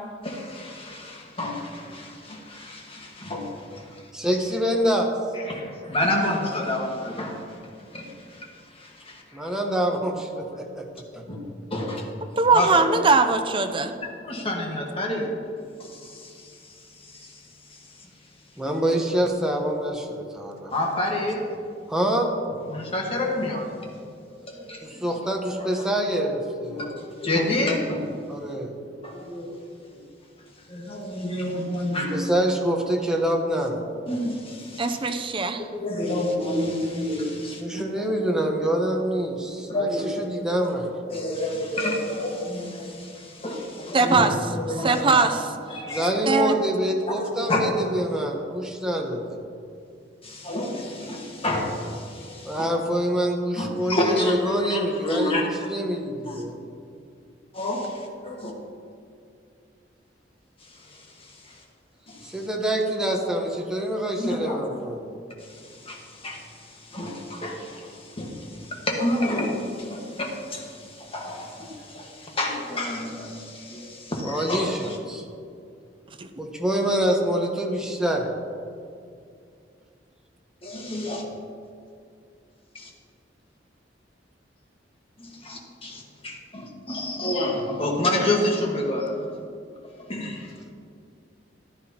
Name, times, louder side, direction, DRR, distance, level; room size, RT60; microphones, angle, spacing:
voice 1, 0.2-3.9 5.5-7.4 7.9-8.5 8.7-9.2 11.3-11.4 11.7-12.1 12.5-12.7 14.2-15.3 15.8-16.5 17.1-17.3 20.7-21.5 22.7-23.6 24.3-25.0 25.8-25.9 26.6-28.1 29.0-29.6 30.7-32.3 33.5-33.6 34.1-35.0 35.7-37.8 39.7-40.2 41.1-44.2 44.6-45.1 45.7-46.1 47.5-47.6 50.2-52.7 53.6-54.4 54.7-55.4 56.2-56.4 57.5-58.0 58.2-58.5 60.9-61.0 62.1-62.4 64.2-64.5 65.4-74.9 80.6-81.2 82.7-82.9 85.2-89.2 90.1-90.7, left 1 dB, 30° left, 0 dB, 1.6 m, -29 dB
voice 2, 4.1-5.1 9.3-10.9 11.1-11.2 18.6-20.7 21.9-22.3 24.8-26.9 28.3-28.7 31.9-33.8 37.6-40.9 45.9-49.4 52.4-56.5 62.2-65.1 74.2-75.2 76.4-78.3, right 1 dB, 5° right, 0 dB, 1.1 m, -26 dB
voice 3, 12.4-13.9 34.8-35.6 43.9-44.3 44.8-45.5 46.3-46.5 76.2-76.3, right 4 dB, 30° right, 7 dB, 0.5 m, -20 dB
14.0 x 11.0 x 2.9 m, 2.4 s
head